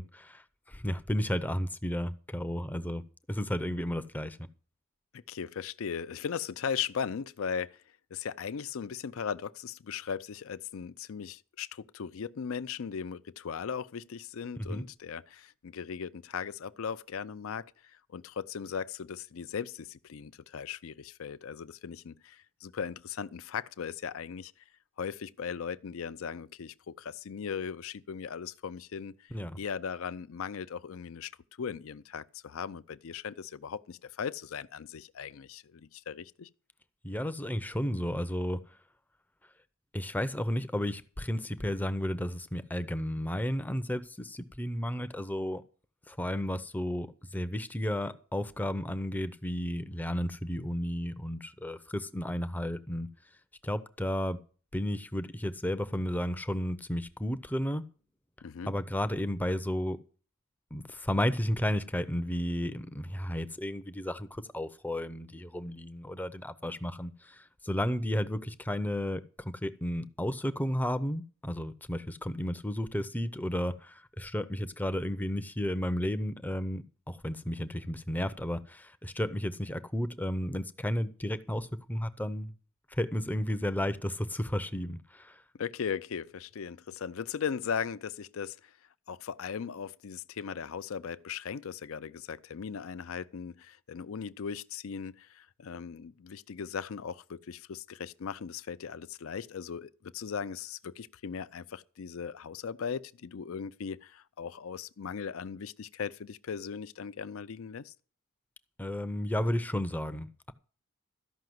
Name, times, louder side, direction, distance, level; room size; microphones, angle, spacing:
voice 1, 0.0-4.5 14.6-14.8 29.3-29.6 37.0-38.6 39.9-45.6 46.1-53.1 53.6-54.4 54.7-57.8 58.7-60.0 60.7-82.5 82.9-85.4 108.8-110.5, equal, 10° left, 0.6 m, -33 dB
voice 2, 5.1-7.8 8.1-24.5 25.0-31.3 31.6-36.5 58.4-58.7 85.6-88.7 89.1-107.9, left 7 dB, 70° left, 0.5 m, -38 dB
13.5 x 5.7 x 7.8 m
head